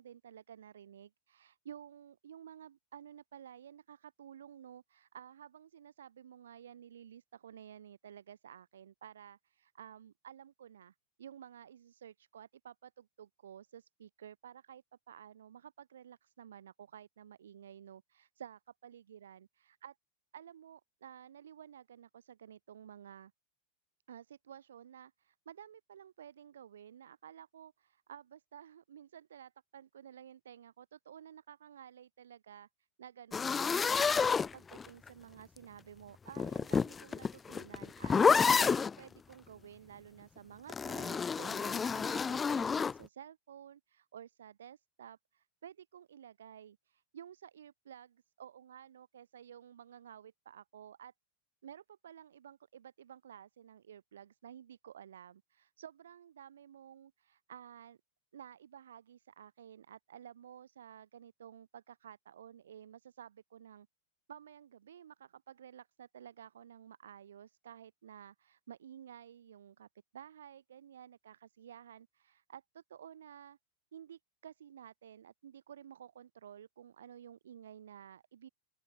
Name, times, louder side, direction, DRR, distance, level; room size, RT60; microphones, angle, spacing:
voice 1, 0.0-19.9 20.3-23.3 24.1-51.1 51.6-58.0 58.3-63.9 64.3-69.9 70.1-73.6 73.9-78.5, right 9 dB, 65° right, 7.0 m, -53 dB
sound 1, 33.3-35.1 36.3-39.0 40.7-43.0, left 5 dB, 15° left, 0.4 m, -29 dB
open air
figure-of-eight pair, 90°, 0 cm